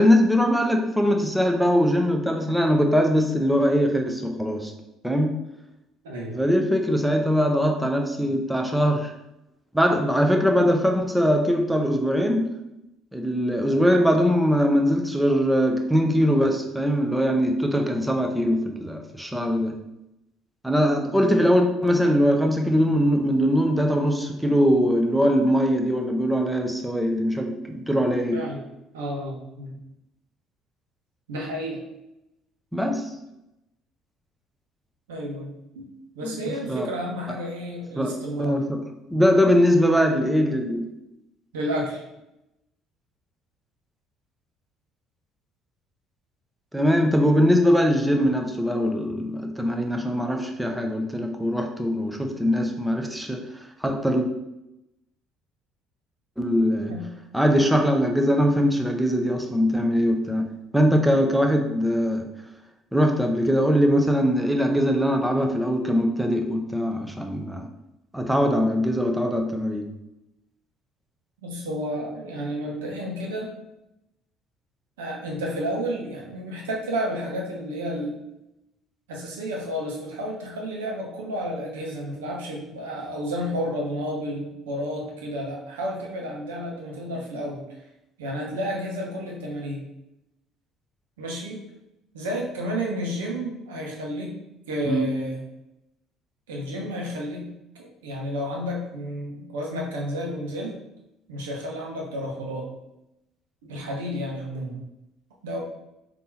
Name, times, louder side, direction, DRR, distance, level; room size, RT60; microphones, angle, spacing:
voice 1, 0.0-4.7 5.0-5.4 6.3-9.1 9.7-12.5 13.1-19.8 20.6-28.4 32.7-33.1 36.2-36.3 36.7-36.9 37.3-37.4 37.9-38.1 38.4-38.8 39.1-40.9 46.7-53.5 53.8-54.3 56.4-56.9 57.3-60.5 60.7-62.3 62.9-67.7 68.1-69.9 94.9-95.1, equal, 5° right, 3 dB, 0.7 m, -21 dB
voice 2, 6.0-6.5 21.1-21.2 28.3-28.6 28.9-29.8 31.3-31.8 35.1-35.8 36.1-38.6 41.5-42.0 56.9-57.1 71.4-73.5 75.0-78.1 79.1-87.6 88.2-89.9 91.2-91.6 92.1-94.4 94.7-95.4 96.5-100.8 101.3-102.7 103.7-104.8 105.4-105.6, equal, 80° right, -1 dB, 1.0 m, -31 dB
3.7 x 2.8 x 4.1 m, 0.89 s
hypercardioid pair, 55°, 0 cm